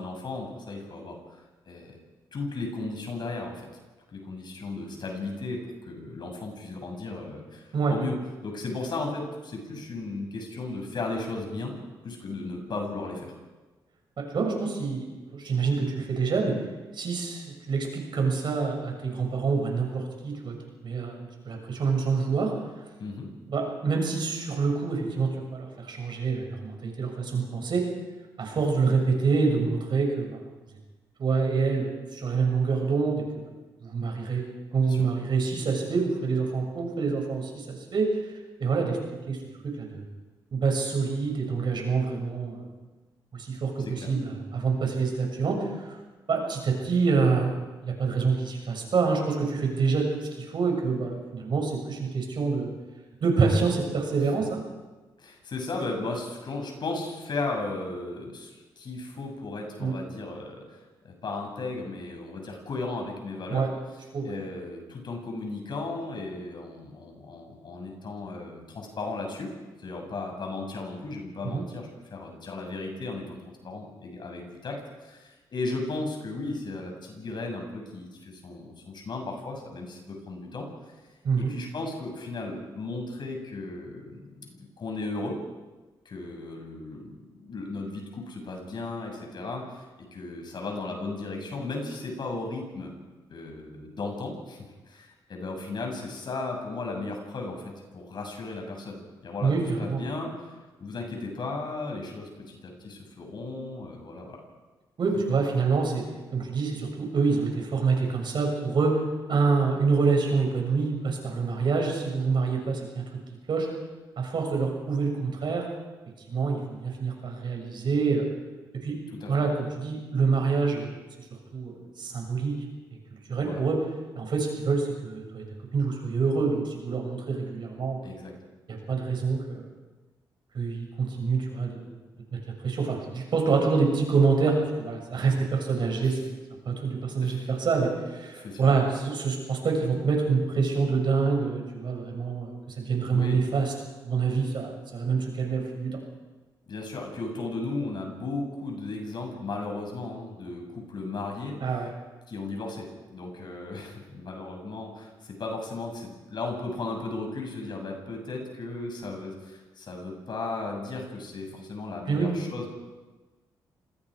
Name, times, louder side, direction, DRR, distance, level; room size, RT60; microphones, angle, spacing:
voice 1, 0.0-2.0 2.3-3.7 4.1-8.2 8.4-11.7 12.0-13.3 23.0-23.3 34.9-35.0 43.8-44.1 55.2-63.7 64.2-69.5 69.8-80.7 81.4-85.4 86.1-89.9 90.1-92.9 93.3-97.6 97.9-99.5 99.8-104.4 119.2-119.3 123.4-123.6 128.0-128.3 136.0-136.1 137.2-137.5 138.4-138.7 143.1-143.4 146.7-151.6 152.3-162.7, left 3 dB, 60° left, 2 dB, 7.0 m, -35 dB
voice 2, 14.2-16.5 16.9-20.6 20.8-22.5 23.5-27.9 28.4-30.4 31.2-33.2 33.8-34.5 34.7-38.3 38.6-39.0 39.3-39.4 39.6-40.1 40.5-42.6 43.3-46.0 46.3-47.5 47.8-52.7 53.2-54.6 59.8-59.9 63.5-63.7 64.1-64.3 71.4-71.6 81.2-81.5 99.4-100.0 105.0-106.0 106.3-109.0 109.3-113.0 113.5-113.7 114.2-115.7 116.3-118.3 118.8-119.0 119.3-120.9 121.5-122.6 123.1-123.8 124.2-125.4 125.7-128.0 128.7-129.7 130.5-131.8 132.3-136.2 136.7-143.7 144.0-146.0 151.6-151.9 162.1-162.3, right 4 dB, 60° right, 1 dB, 6.9 m, -26 dB
26.5 x 19.5 x 5.0 m, 1.2 s
cardioid pair, 65°, 9 cm